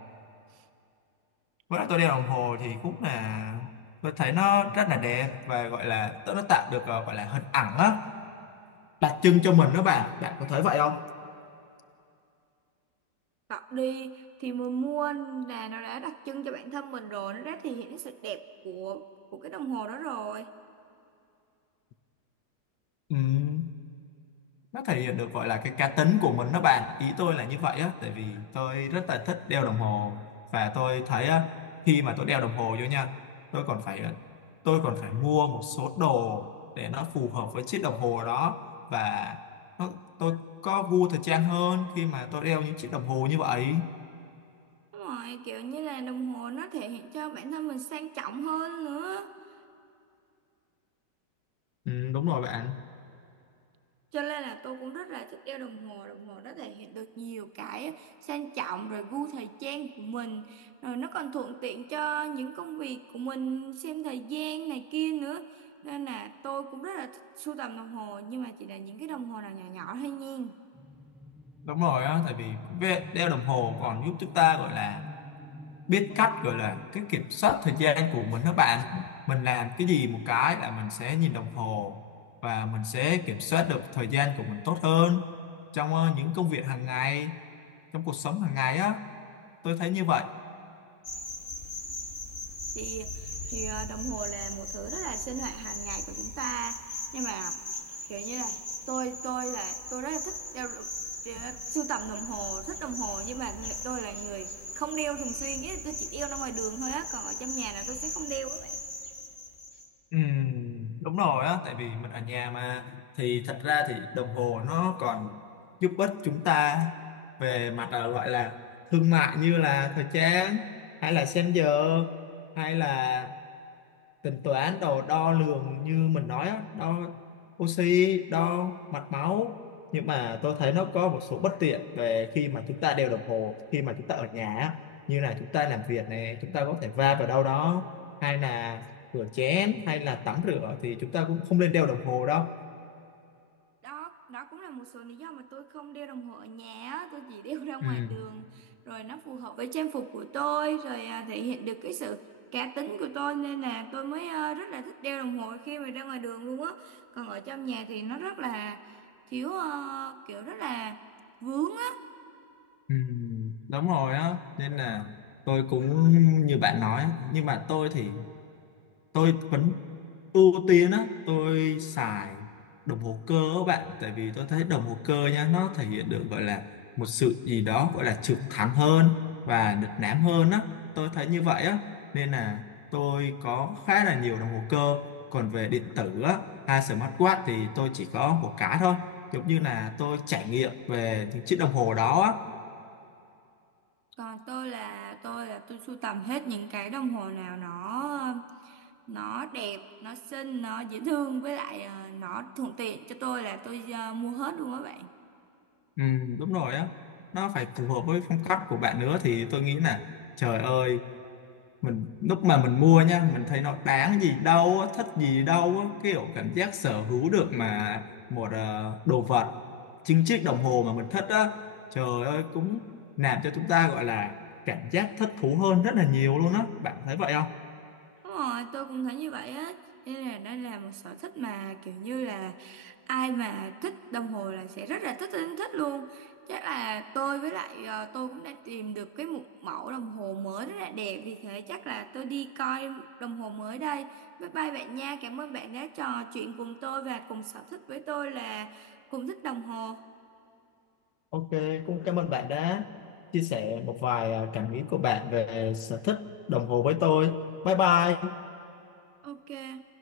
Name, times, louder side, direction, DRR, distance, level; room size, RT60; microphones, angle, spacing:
voice 1, 1.7-3.7 4.0-8.0 9.0-11.0 23.1-23.7 24.7-30.2 30.5-31.5 31.9-33.2 33.5-34.2 34.6-36.5 36.8-38.6 38.9-39.4 39.8-43.9 51.9-52.8 71.7-75.1 75.9-82.0 82.4-85.3 85.7-87.4 87.9-89.0 89.6-90.3 110.1-115.4 115.8-116.9 117.4-118.6 118.9-120.6 121.0-122.1 122.6-123.4 124.2-127.2 127.6-129.6 129.9-134.8 135.1-137.9 138.2-138.8 139.1-142.5 147.8-148.2 162.9-165.1 165.5-168.3 169.1-169.8 170.3-172.5 172.9-176.7 177.0-179.2 179.5-180.7 181.0-181.8 182.1-182.6 182.9-189.0 189.3-192.4 206.0-206.9 207.3-210.0 210.4-211.1 211.8-219.6 220.0-221.6 221.9-222.8 223.2-224.3 224.7-227.5 251.3-252.9 253.3-258.4, left 11 dB, 80° left, 12 dB, 1.5 m, -26 dB
voice 2, 13.5-19.1 19.3-20.5 44.9-49.3 54.1-70.6 92.8-97.6 98.1-98.6 98.9-100.9 101.2-108.8 143.8-152.2 152.5-159.0 159.3-161.0 161.4-162.0 194.2-205.1 228.2-250.0 259.2-259.8, right 9 dB, 60° right, 12 dB, 0.8 m, -36 dB
sound 1, 70.7-76.9, left 1 dB, ahead, 0.6 m, -45 dB
sound 2, 91.0-109.9, left 2 dB, 45° left, 2.3 m, -38 dB
29.5 x 26.5 x 6.2 m, 2.6 s
omnidirectional pair, 1.9 m